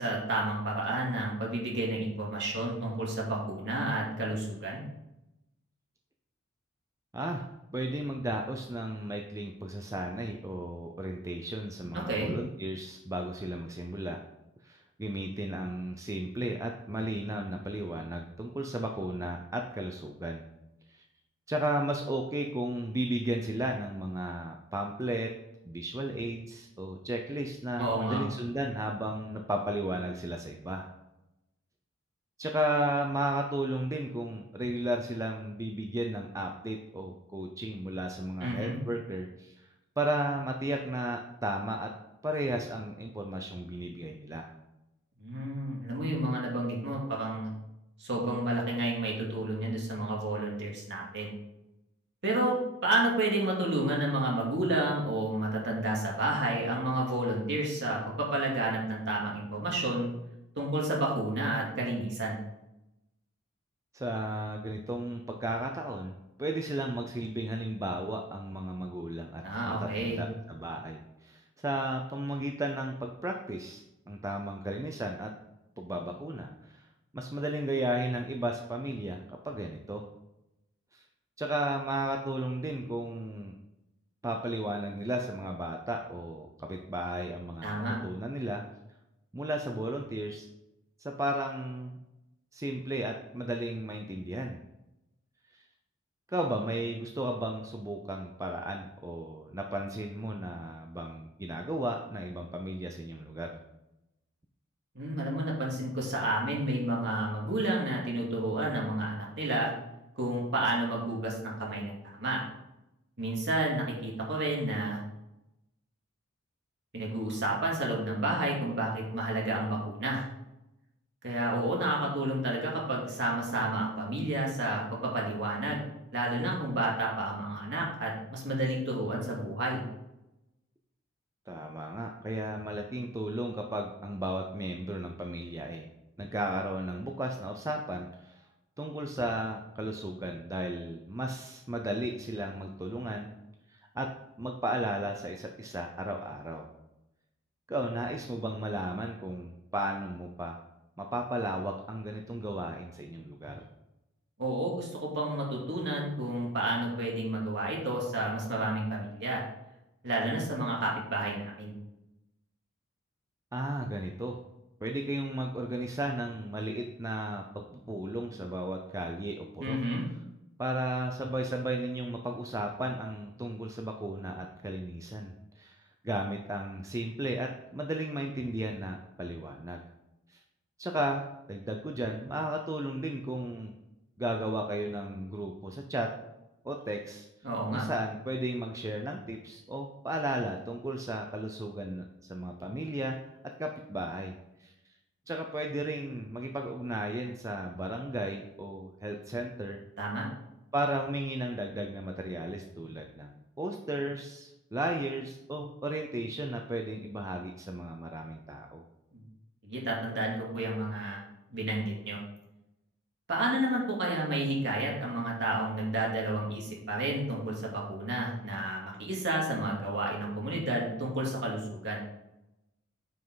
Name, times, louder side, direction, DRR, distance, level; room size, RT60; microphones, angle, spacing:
voice 1, 0.0-4.8 11.9-12.3 27.8-28.2 38.4-38.7 45.2-47.5 48.0-51.4 52.2-60.1 60.6-62.4 69.4-70.2 87.6-88.0 104.9-109.7 110.2-112.4 113.2-115.0 116.9-120.3 121.2-125.8 126.1-129.8 154.4-159.4 160.0-161.7 169.6-170.0 187.4-187.9 200.0-200.3 209.6-211.2 211.5-212.2 213.3-222.0, right 1 dB, 60° right, -2 dB, 2.4 m, -31 dB
voice 2, 7.1-7.5 7.7-14.2 14.6-20.4 20.9-21.0 21.5-25.3 25.6-30.9 32.4-39.7 40.0-41.9 42.2-44.5 63.9-75.3 75.8-76.9 77.1-80.1 80.9-81.0 81.4-83.5 84.2-88.6 89.3-90.5 91.0-92.0 92.5-94.6 96.3-103.6 131.5-135.8 136.2-138.4 138.8-143.3 143.7-144.1 144.4-146.7 147.7-150.6 151.0-153.6 163.5-164.4 164.8-169.8 170.6-179.8 180.3-180.4 180.8-183.7 184.2-186.1 186.6-187.3 187.7-193.2 193.6-194.3 194.6-194.7 195.3-199.8 200.7-208.8, right 1 dB, 15° right, 3 dB, 0.6 m, -34 dB
9.3 x 5.5 x 4.0 m, 0.89 s
head